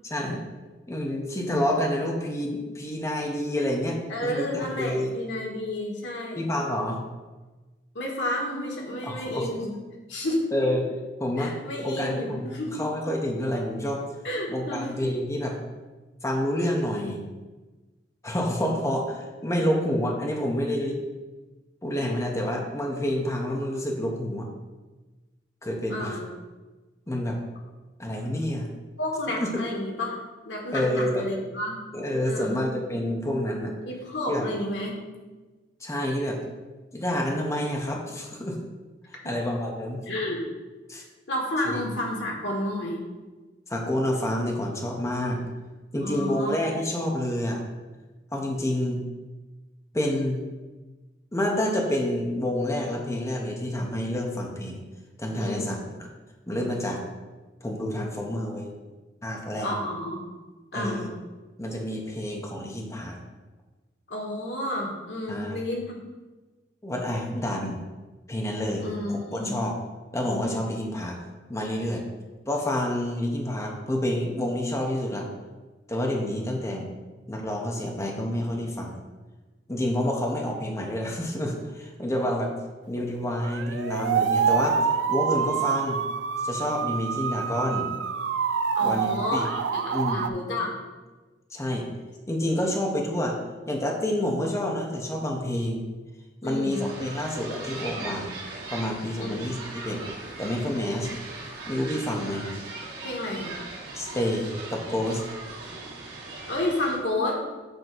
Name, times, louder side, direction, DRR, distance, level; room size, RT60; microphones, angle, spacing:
voice 1, 0.0-0.4 0.9-5.1 6.4-7.0 9.0-9.5 10.5-10.9 11.2-11.5 11.8-14.0 14.5-15.6 16.2-17.2 18.2-21.0 21.8-24.5 25.6-26.2 27.1-27.4 28.0-28.7 29.4-29.5 30.7-31.3 31.9-33.7 34.3-34.5 35.8-36.4 36.9-38.6 39.1-40.0 40.9-41.0 41.6-41.9 43.7-45.4 45.9-47.6 48.3-49.0 49.9-50.4 51.3-54.8 55.2-55.8 56.5-57.0 57.6-58.7 59.2-59.7 60.7-61.1 61.6-63.2 65.3-65.6 66.8-67.8 68.3-69.7 70.1-71.2 71.5-72.1 72.5-75.3 75.9-76.9 77.3-79.0 79.7-82.5 82.9-84.8 85.1-86.0 86.4-87.9 88.8-89.4 89.9-90.3 91.5-91.9 92.3-93.4 93.6-95.8 96.4-98.3 98.7-100.0 100.4-101.1 101.7-102.5 104.0-105.2, left 1 dB, 15° left, 0 dB, 0.9 m, -28 dB
voice 2, 4.1-6.5 7.9-9.7 10.1-10.4 11.4-12.9 14.2-14.9 25.9-26.3 29.0-30.2 30.4-31.8 32.2-32.7 33.8-35.0 40.1-40.4 41.3-43.0 46.0-46.6 55.4-55.7 59.6-60.2 60.7-61.1 64.1-66.0 68.8-69.5 88.7-90.7 96.4-96.9 99.2-99.4 103.0-103.5 106.5-107.4, left 1 dB, 75° left, -1 dB, 1.6 m, -31 dB
sound 1, 83.4-90.3, right 6 dB, 85° right, 0.4 m, -26 dB
sound 2, 96.7-107.0, right 3 dB, 65° right, 1.9 m, -39 dB
7.9 x 3.0 x 6.1 m, 1.2 s
head